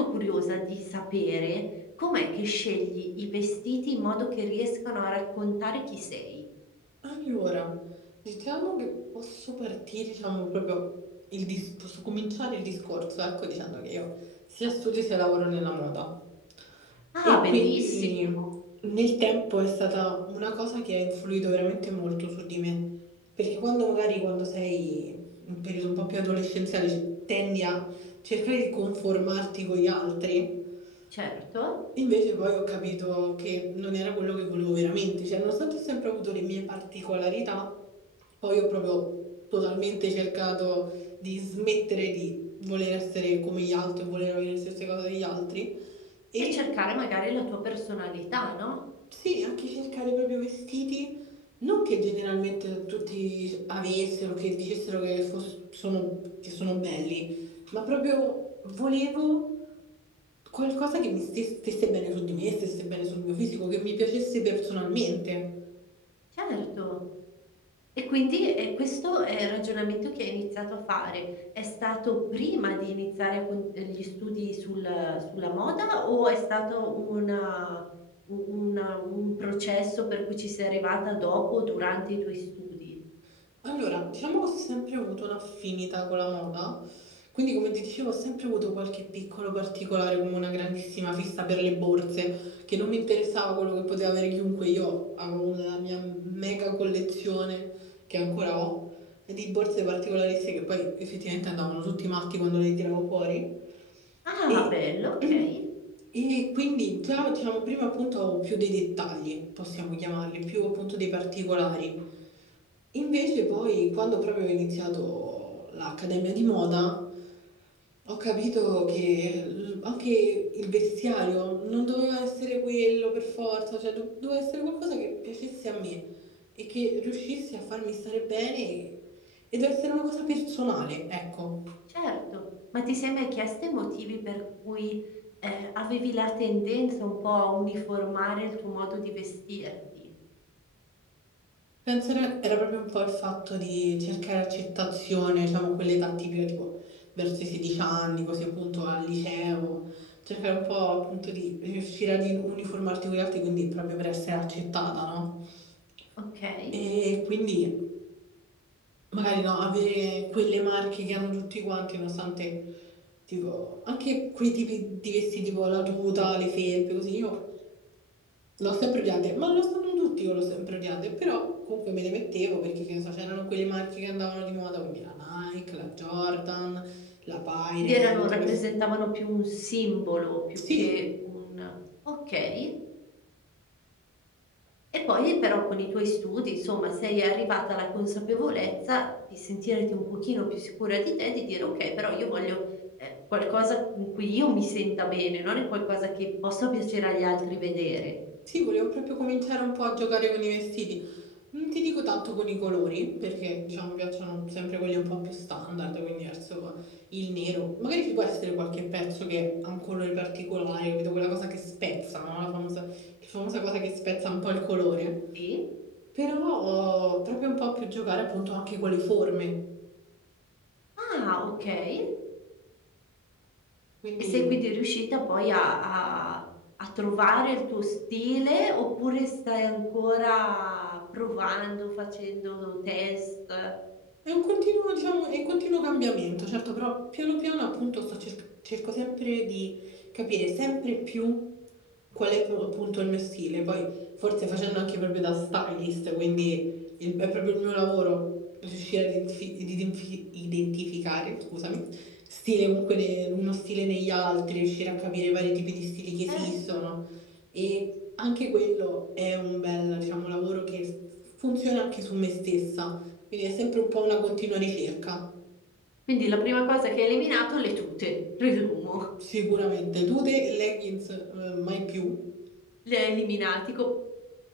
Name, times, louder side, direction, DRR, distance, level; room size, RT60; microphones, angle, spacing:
voice 1, 0.0-1.6 2.0-6.4 17.1-18.1 18.4-18.5 31.1-31.7 46.4-48.8 66.4-67.0 68.0-71.2 71.6-77.8 78.3-83.0 104.2-105.6 131.9-132.4 132.7-135.0 135.4-140.1 156.4-156.8 177.8-181.7 182.1-182.7 184.9-192.6 193.0-198.2 215.4-215.6 221.0-222.1 224.2-226.4 226.8-233.2 233.5-233.7 256.3-256.8 266.1-269.1 272.9-273.8, left 2 dB, 40° left, 3 dB, 0.4 m, -28 dB
voice 2, 7.0-7.7 8.2-10.8 11.3-14.1 14.5-16.1 16.6-16.9 17.2-18.4 18.8-22.8 23.4-27.0 27.3-30.5 32.0-37.7 38.4-39.0 39.5-42.3 42.6-46.0 46.3-46.6 49.1-51.1 51.6-56.1 56.4-58.4 58.6-59.4 60.5-65.5 83.6-98.8 99.3-103.5 104.5-104.7 105.2-105.4 106.1-112.0 112.9-117.0 118.1-126.0 126.6-128.9 129.5-131.5 141.9-155.7 156.7-157.7 159.1-162.5 163.3-167.4 168.6-178.5 180.6-180.9 198.5-201.3 201.5-215.1 216.1-219.6 224.0-224.6 234.3-238.4 238.6-241.4 242.1-243.9 244.2-246.6 247.0-248.2 248.6-257.2 257.5-257.9 258.2-260.9 261.4-262.9 263.3-265.2 269.2-272.2, right 1 dB, 30° right, 1 dB, 0.4 m, -29 dB
2.8 x 2.4 x 2.3 m, 0.95 s
head